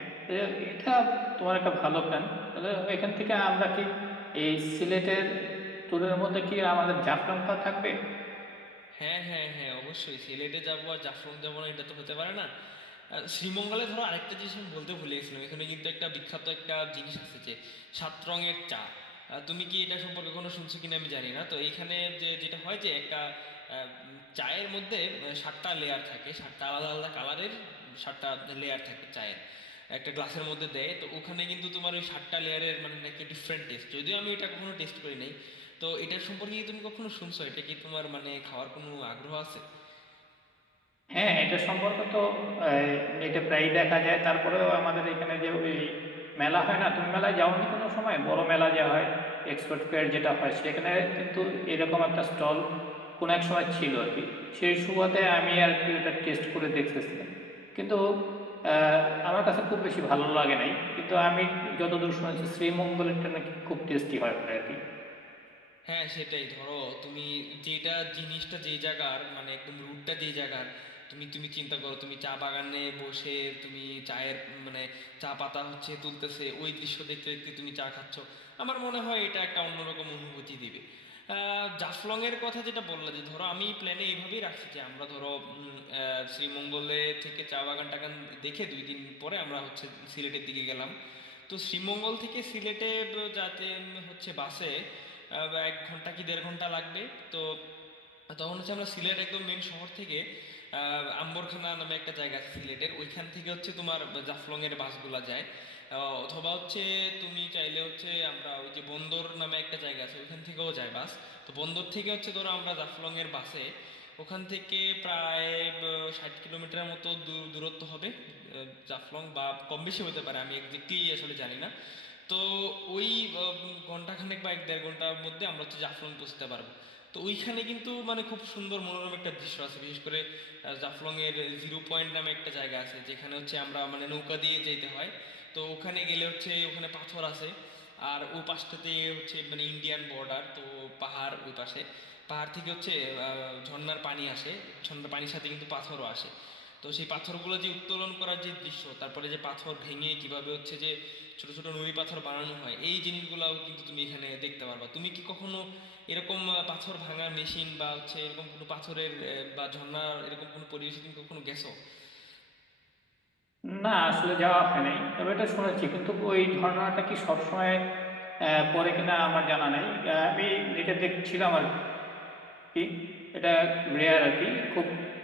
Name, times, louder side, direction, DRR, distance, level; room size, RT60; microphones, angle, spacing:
voice 1, 0.3-1.1 1.4-2.3 2.5-3.9 4.3-5.5 5.9-8.0 41.1-45.9 46.4-49.1 49.4-52.7 53.2-54.3 54.5-57.3 57.7-58.2 58.6-64.8 163.6-167.8 168.4-171.7 172.7-172.9 173.3-175.0, equal, 5° left, -2 dB, 2.5 m, -28 dB
voice 2, 8.9-40.2 65.8-97.6 98.4-162.4, left 3 dB, 25° left, 5 dB, 1.2 m, -37 dB
28.5 x 26.0 x 4.8 m, 2.9 s
head